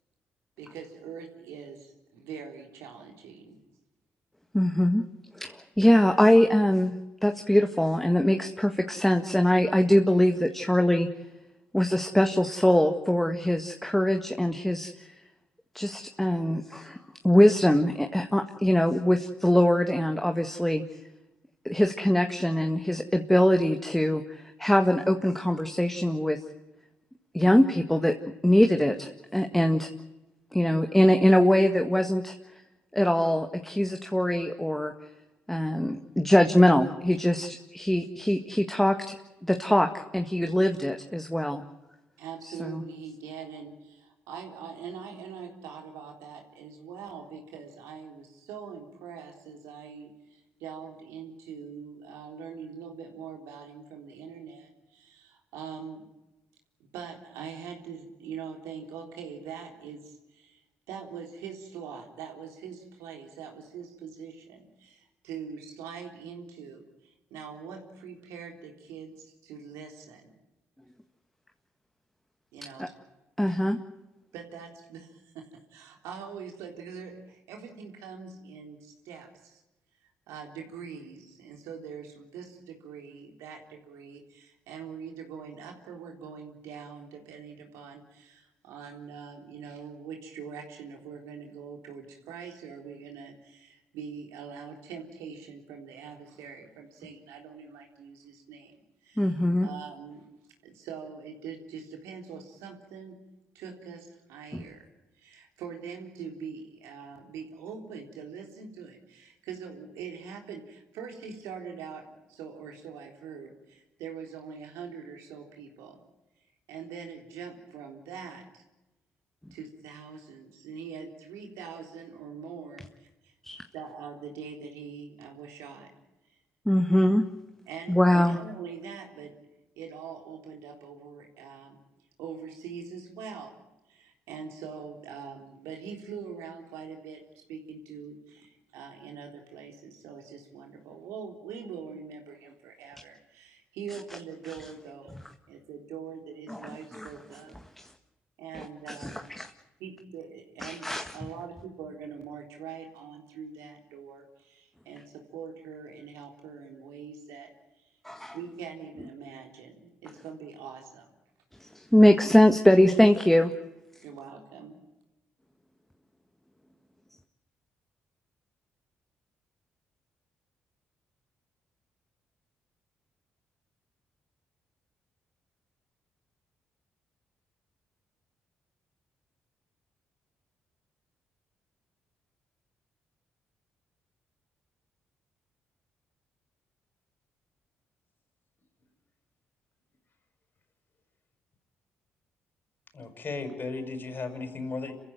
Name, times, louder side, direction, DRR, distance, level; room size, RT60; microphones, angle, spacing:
voice 1, 0.6-3.6 42.2-56.1 56.8-60.6 60.9-70.3 72.5-72.9 74.3-79.6 80.3-100.3 100.6-103.2 103.5-104.9 105.1-116.0 116.7-118.6 119.5-123.3 123.7-125.9 127.7-129.3 129.8-131.8 132.2-133.5 133.9-145.2 145.5-147.6 148.4-149.2 149.8-157.5 158.3-161.1 164.0-164.8, right 6 dB, 85° right, 3 dB, 3.7 m, -43 dB
voice 2, 4.5-5.0 5.4-11.1 11.7-14.9 15.7-17.0 17.2-20.8 21.6-24.2 24.6-26.4 27.3-28.1 28.4-29.9 30.5-32.3 32.9-34.9 35.5-39.2 39.4-41.6 42.6-42.8 73.4-73.8 99.2-99.7 104.5-104.6 123.4-123.6 126.6-127.3 127.9-128.4 146.5-146.6 147.0-147.1 147.8-147.9 148.5-149.5 150.6-151.0 158.1-158.4 161.9-163.5, left 1 dB, 5° left, 5 dB, 1.7 m, -22 dB
voice 3, 192.9-194.9, left 3 dB, 45° left, 7 dB, 6.1 m, -35 dB
27.0 x 15.0 x 9.3 m, 1.0 s
supercardioid pair, 60°, 5 cm